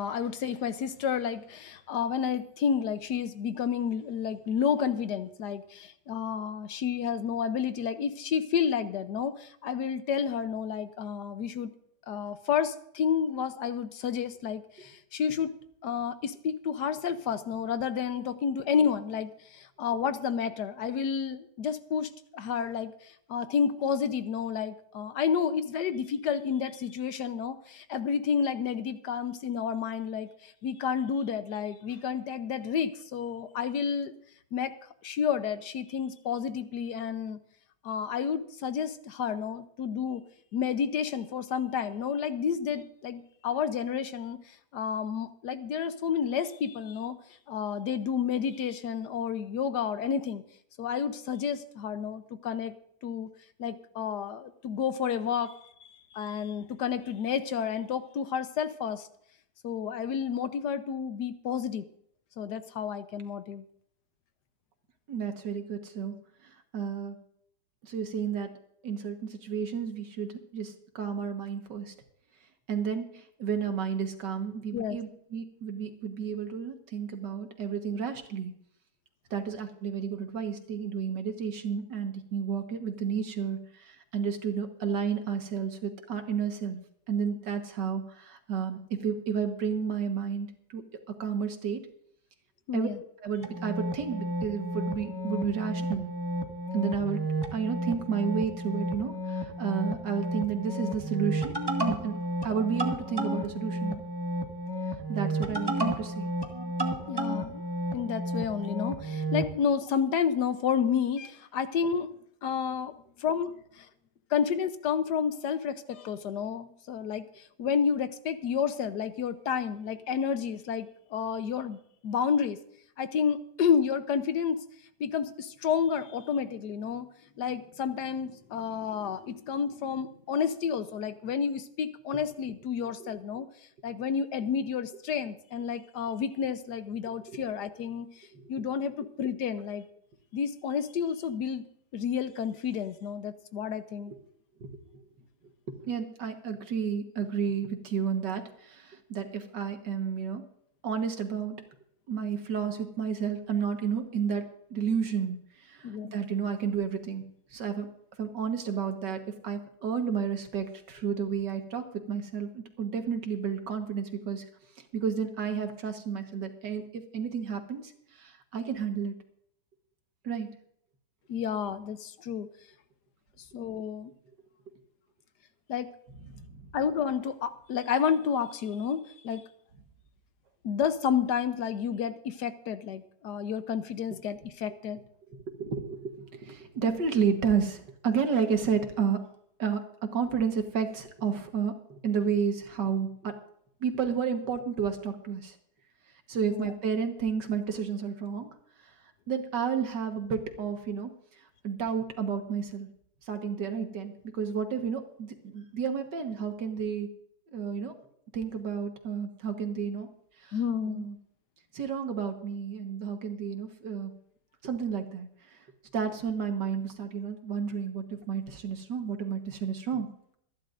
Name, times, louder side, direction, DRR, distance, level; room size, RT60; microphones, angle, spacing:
voice 1, 0.0-11.7 12.1-15.5 15.8-34.1 34.5-34.7 35.0-37.4 37.8-40.2 40.5-47.2 47.5-50.4 50.8-52.7 53.0-53.3 53.6-55.5 55.8-59.1 59.6-61.9 62.4-63.6 74.7-75.0 92.7-93.0 107.1-107.6 107.9-112.1 112.4-113.9 114.3-122.6 123.0-124.6 125.0-127.1 127.4-133.5 133.8-139.9 140.3-141.6 141.9-144.1 155.8-156.1 171.3-172.5 173.5-174.1 175.7-175.9 176.7-179.4 180.6-185.0 186.8-186.9 196.5-196.7 210.5-211.1, left 7 dB, 75° left, 11 dB, 1.4 m, -30 dB
voice 2, 65.1-66.2 66.4-67.2 67.8-68.5 68.8-71.9 72.7-78.5 79.3-86.8 87.1-90.5 90.7-90.8 91.2-91.8 92.7-92.9 93.2-96.1 96.7-97.2 97.5-101.5 101.8-102.2 102.4-104.0 105.1-106.3 133.0-133.1 138.3-138.5 144.6-145.0 145.8-150.4 150.8-151.6 152.1-154.5 154.7-157.9 158.2-164.5 164.9-169.1 170.2-170.5 176.3-176.6 185.3-189.2 189.6-193.3 193.8-195.6 196.3-198.5 198.8-198.9 199.3-201.1 201.6-202.9 203.2-207.1 207.5-207.9 208.3-210.1 210.4-210.6 210.9-211.2 211.7-214.1 214.6-215.6 215.9-220.1, right 7 dB, 80° right, 5 dB, 2.1 m, -31 dB
sound 1, 93.4-109.5, right 1 dB, 15° right, 1.5 m, -32 dB
25.5 x 11.0 x 2.6 m, 0.70 s
omnidirectional pair, 1.8 m